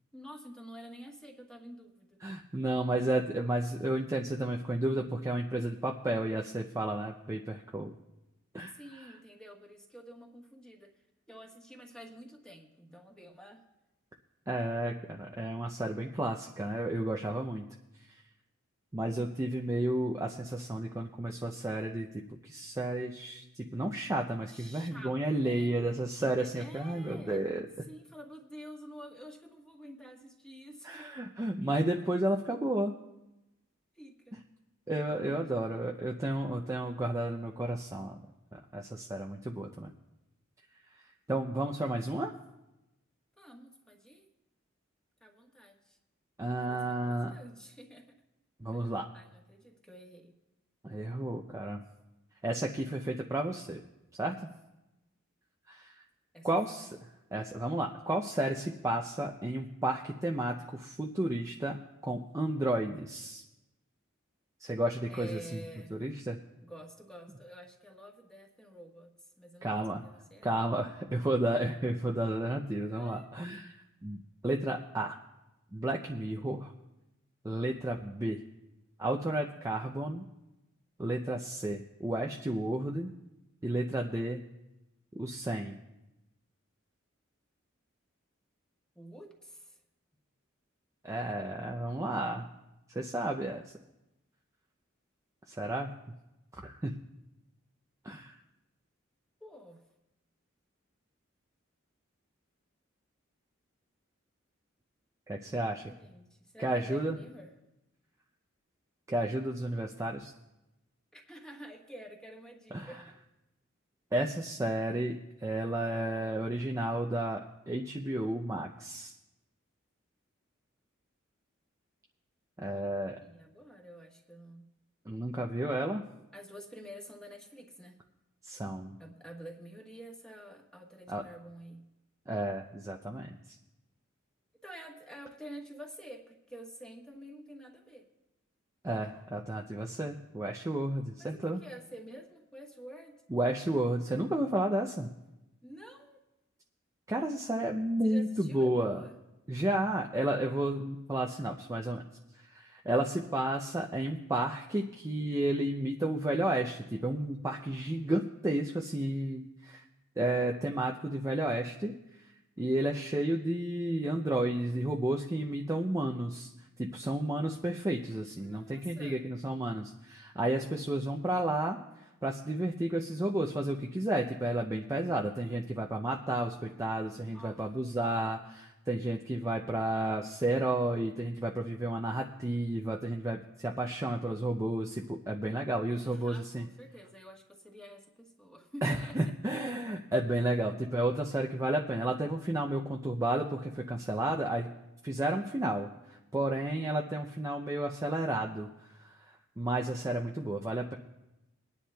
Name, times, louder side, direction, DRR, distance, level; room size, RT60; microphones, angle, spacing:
voice 1, 0.1-2.2 8.7-10.9 11.3-13.6 24.5-25.7 26.2-27.4 27.9-31.1 33.9-34.4 35.1-35.8 43.4-44.3 45.2-46.0 46.6-48.1 48.7-50.4 56.3-56.5 65.1-66.0 66.6-69.1 69.4-70.6 72.9-73.3 88.9-89.8 99.4-99.8 105.4-107.5 111.1-113.0 123.2-124.7 126.3-128.0 129.0-131.9 134.6-138.1 141.1-143.2 145.6-146.2 148.0-149.1 168.4-169.2 177.3-177.7 186.0-189.3, equal, 5° left, 1 dB, 1.3 m, -49 dB
voice 2, 2.2-7.9 8.5-9.1 14.5-17.7 18.9-27.7 30.8-32.9 34.9-38.2 38.5-39.9 41.3-42.3 46.4-47.4 48.6-49.1 50.8-51.8 52.4-53.8 54.2-54.4 55.7-56.0 56.4-56.9 57.3-63.4 64.6-65.6 65.9-66.4 69.6-70.0 70.4-73.7 74.0-74.2 74.4-75.2 75.7-76.7 77.4-78.4 79.0-80.2 81.0-83.1 83.6-84.4 85.2-85.7 91.0-92.5 92.9-93.7 95.5-95.9 96.6-97.0 98.0-98.3 105.3-105.9 106.6-107.2 109.1-110.3 112.7-112.9 114.1-115.2 115.4-119.1 122.6-123.2 125.1-126.0 128.4-129.0 131.1-131.2 132.3-133.6 138.8-141.6 143.3-145.1 147.1-149.0 149.5-152.0 152.5-159.8 160.2-161.9 162.6-166.5 166.8-171.8 172.2-186.7 188.8-194.7 195.0-195.9 196.3-198.7 199.0-199.1 199.6-201.0, right 1 dB, 15° right, 0 dB, 0.5 m, -32 dB
22.5 x 10.0 x 2.3 m, 0.95 s
head